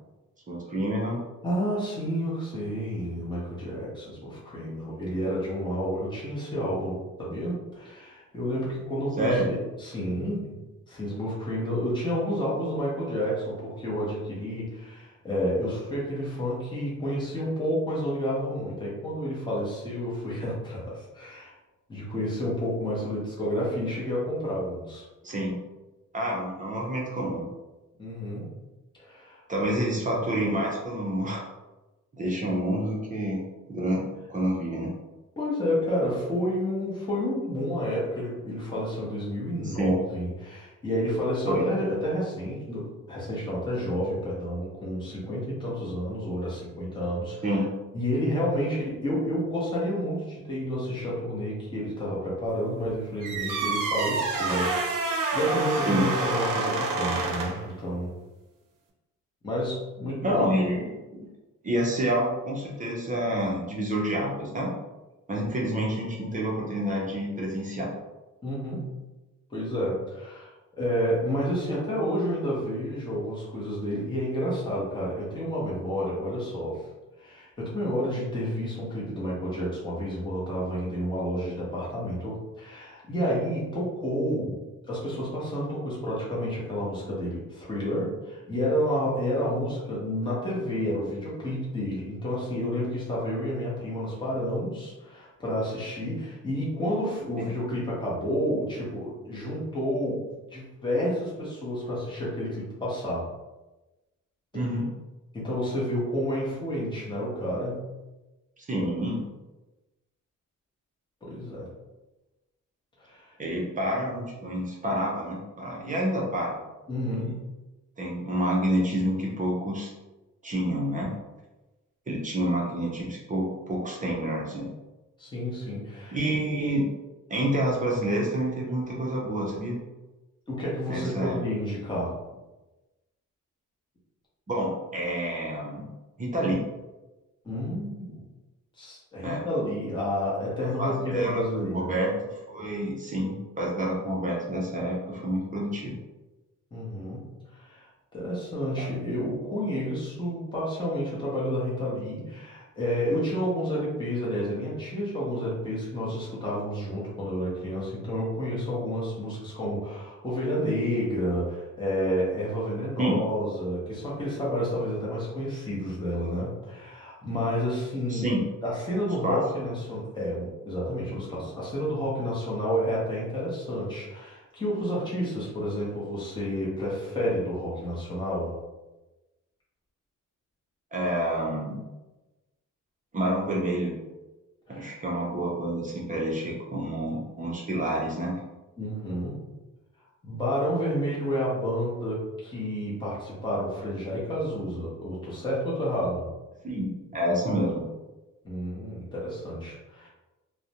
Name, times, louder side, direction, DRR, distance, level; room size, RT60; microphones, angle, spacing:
voice 1, 0.5-1.2 9.2-9.5 25.2-25.5 26.1-27.5 29.5-31.4 32.2-33.4 33.7-34.9 39.6-40.0 41.5-41.6 47.4-47.7 55.9-56.0 60.2-60.9 61.6-64.7 65.3-67.9 97.4-97.5 104.5-104.9 108.7-109.2 113.4-116.6 117.2-117.3 118.0-119.9 120.4-121.1 122.1-124.7 126.1-126.9 127.3-129.8 130.9-131.4 134.5-135.9 136.2-136.6 139.2-139.4 140.8-142.1 142.5-146.0 148.8-148.9 163.0-163.2 168.1-168.4 169.2-169.4 180.9-181.8 183.1-184.0 184.7-188.3 196.6-197.8, right 1 dB, 25° right, -3 dB, 0.4 m, -28 dB
voice 2, 1.4-10.6 10.9-21.6 21.9-25.0 28.0-28.5 29.0-29.4 29.7-29.9 35.4-47.5 47.9-58.1 59.4-60.4 68.4-69.0 69.5-76.8 77.2-84.6 84.9-100.2 100.5-103.3 104.5-104.6 105.3-107.9 111.2-111.7 113.1-113.6 116.9-117.5 125.2-126.2 130.5-132.2 137.4-138.1 138.8-141.9 146.7-147.9 148.1-168.3 168.6-178.5 184.7-184.9 188.8-189.4 190.2-196.3 198.4-200.1, equal, 15° left, -6 dB, 0.7 m, -30 dB
sound 1, 53.2-57.7, right 3 dB, 75° right, 0.5 m, -28 dB
2.4 x 2.1 x 2.8 m, 1.1 s
wide cardioid pair, 175°, 32 cm